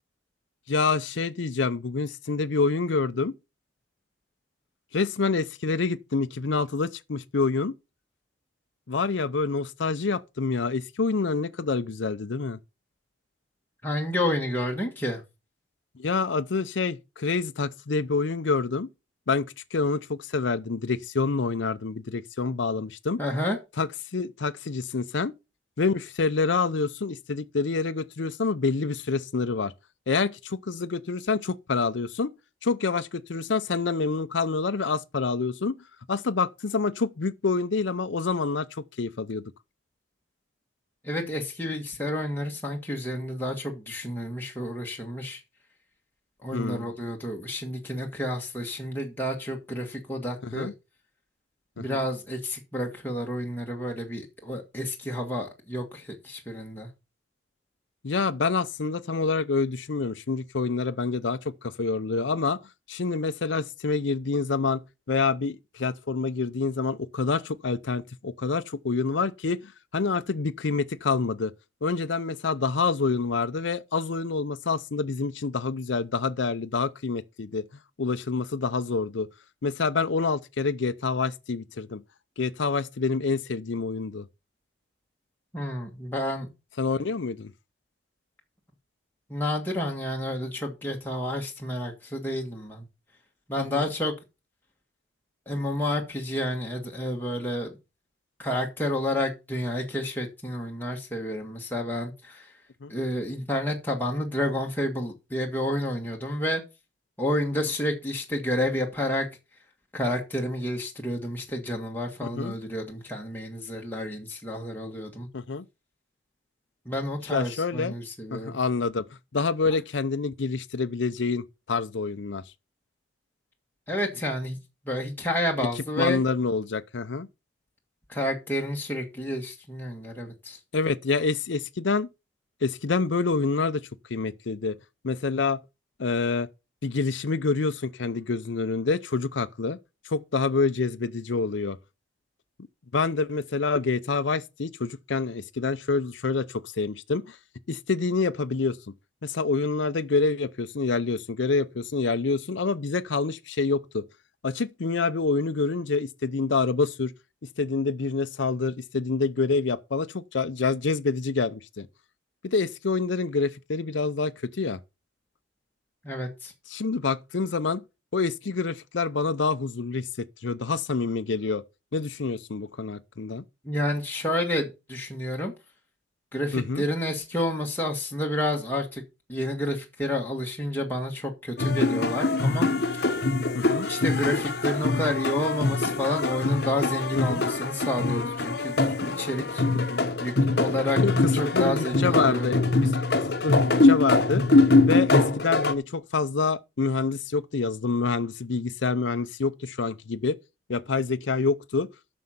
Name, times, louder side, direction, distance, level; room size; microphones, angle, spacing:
voice 1, 0.7-3.3 4.9-7.7 8.9-12.6 16.0-18.9 19.3-23.2 23.8-25.3 25.8-29.7 30.1-32.3 32.6-35.8 36.1-39.5 46.5-46.9 50.4-50.7 51.8-52.0 58.0-62.6 62.9-64.8 65.1-71.5 71.8-77.6 78.0-79.3 79.6-82.0 82.4-84.3 86.8-87.5 93.6-93.9 102.8-102.9 112.2-112.6 115.3-115.7 117.3-117.9 118.3-119.1 119.3-122.4 125.7-127.3 130.7-132.1 132.6-134.8 135.0-135.6 136.0-136.5 136.8-139.8 140.0-141.8 142.9-147.4 147.7-148.9 149.2-154.1 154.4-157.1 157.6-161.9 162.4-164.8 166.7-167.8 168.1-171.6 171.9-173.4 176.5-176.8 183.5-183.9 187.1-187.4 189.7-190.0 191.0-192.9 193.4-194.4 194.9-200.4 200.7-201.9, left 4 dB, 80° left, 0.6 m, -27 dB
voice 2, 13.8-15.2 23.2-23.6 41.0-45.4 46.4-50.7 51.8-56.9 85.5-86.5 89.3-92.8 93.5-94.1 95.5-97.7 98.4-102.5 102.9-106.6 107.2-109.3 109.9-115.3 116.8-118.6 123.9-124.6 124.8-126.2 128.1-130.6 166.0-166.5 173.6-175.5 176.3-179.0 179.3-182.7 182.9-183.0 183.8-188.8 189.0-189.6 190.2-191.0 191.4-192.5, left 1 dB, 10° left, 1.7 m, -30 dB
sound 1, 181.6-195.7, left 3 dB, 55° left, 1.0 m, -23 dB
9.4 x 6.3 x 5.6 m
head